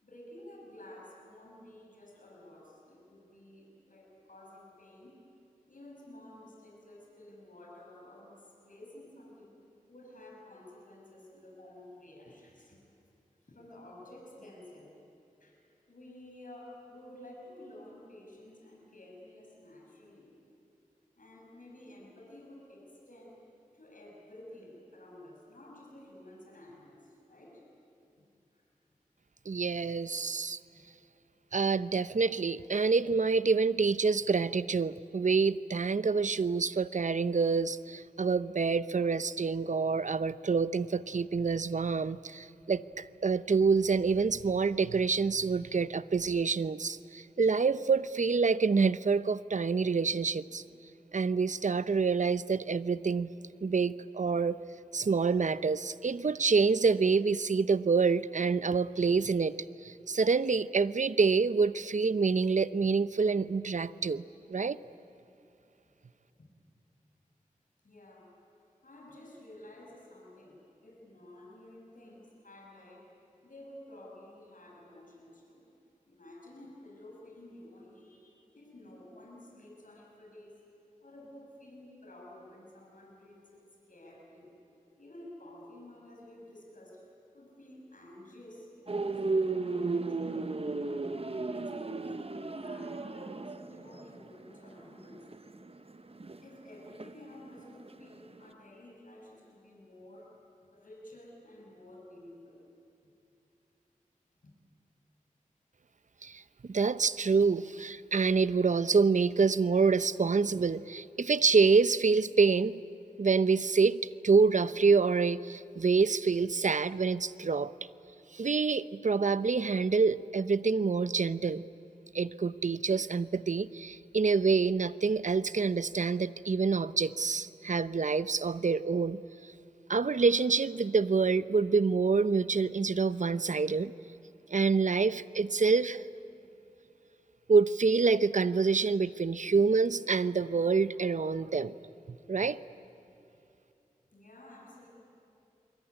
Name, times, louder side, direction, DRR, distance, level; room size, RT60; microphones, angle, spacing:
voice 1, 0.0-5.2 5.7-9.6 9.9-12.8 13.4-15.0 15.4-15.6 15.9-20.3 21.2-23.4 23.7-27.6 28.5-28.7 66.4-66.5 67.8-68.4 68.8-73.1 73.4-75.7 76.1-80.6 81.0-83.6 83.9-84.5 85.0-87.0 87.3-90.8 91.3-95.3 96.4-100.3 100.7-102.6 143.3-143.4 144.1-144.9, left 1 dB, 70° left, -2 dB, 6.8 m, -52 dB
voice 2, 29.5-30.6 31.5-50.6 51.1-53.3 53.6-54.6 54.9-59.5 59.8-64.8 106.2-106.4 106.7-112.8 113.2-117.7 118.3-121.6 122.1-129.5 129.9-133.9 134.5-136.0 137.5-141.7 142.3-142.6, right 4 dB, 60° right, 15 dB, 0.7 m, -27 dB
sound 1, 88.9-97.9 98.3-98.5, right 3 dB, 45° right, 1.1 m, -35 dB
27.0 x 22.5 x 9.9 m, 2.7 s
cardioid pair, 40°, 14 cm